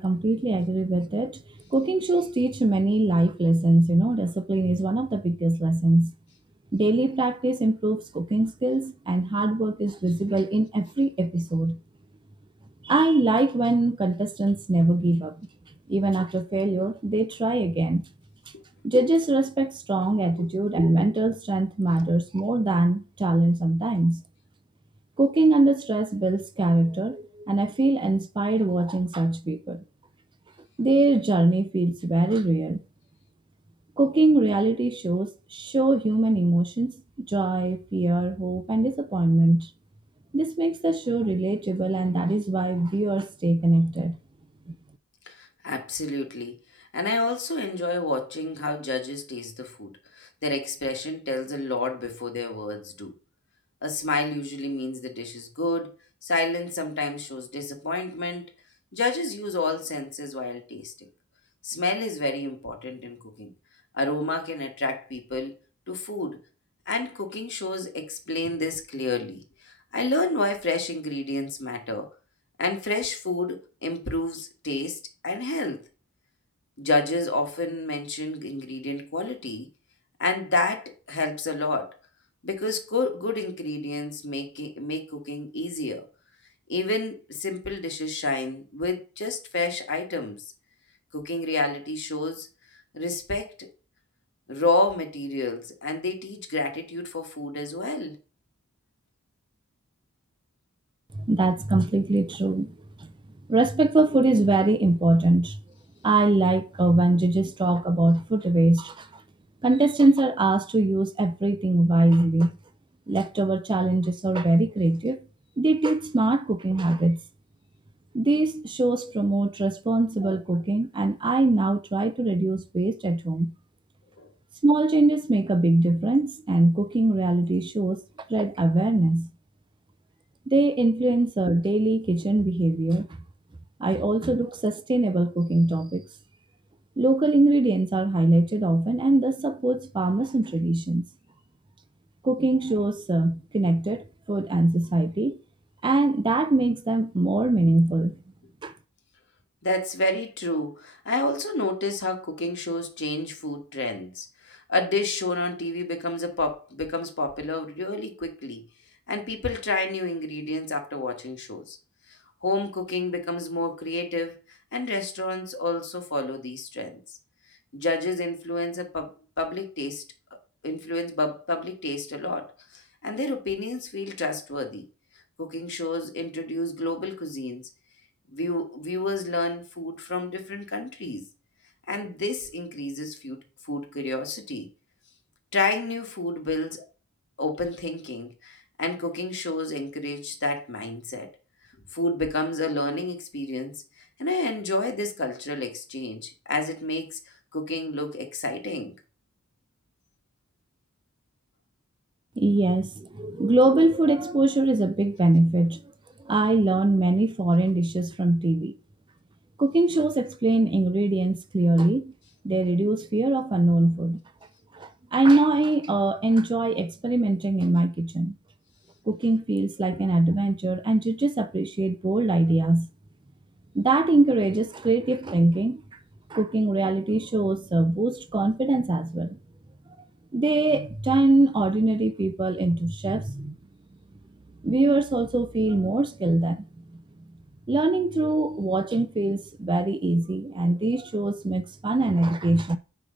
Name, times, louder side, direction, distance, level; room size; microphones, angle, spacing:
voice 1, 0.0-1.4 1.7-6.1 6.7-11.8 12.8-15.3 15.9-18.0 18.8-24.2 25.2-29.8 30.8-32.8 34.0-39.7 40.3-44.2 101.2-103.1 103.5-105.6 106.0-109.1 109.6-112.6 113.1-115.2 115.6-117.2 118.1-123.5 124.6-128.0 128.3-129.3 130.5-133.1 133.8-136.1 137.0-141.0 142.2-145.4 145.8-148.1 148.6-148.7 202.4-205.8 206.2-208.7 209.6-212.1 212.4-214.2 214.7-218.4 219.1-222.9 223.7-225.8 226.3-229.4 230.3-233.5 234.6-236.7 237.7-242.8, right 2 dB, 20° right, 0.4 m, -22 dB
voice 2, 45.3-53.1 53.8-55.9 56.2-58.5 58.9-61.1 61.6-63.5 63.9-65.5 65.9-66.4 66.9-72.1 72.6-75.0 75.2-75.8 76.8-79.7 80.2-82.0 82.4-86.1 86.7-90.4 91.1-92.5 92.9-93.7 94.5-98.1 124.2-124.3 149.6-158.6 159.1-161.8 162.4-164.4 164.7-167.0 167.7-170.0 170.6-174.8 175.4-177.6 178.3-181.2 181.9-183.4 183.6-184.7 185.5-186.8 187.4-191.3 191.9-193.8 194.2-197.2 197.5-198.9 219.9-220.0, left 2 dB, 55° left, 1.5 m, -29 dB
9.9 x 3.3 x 5.1 m
head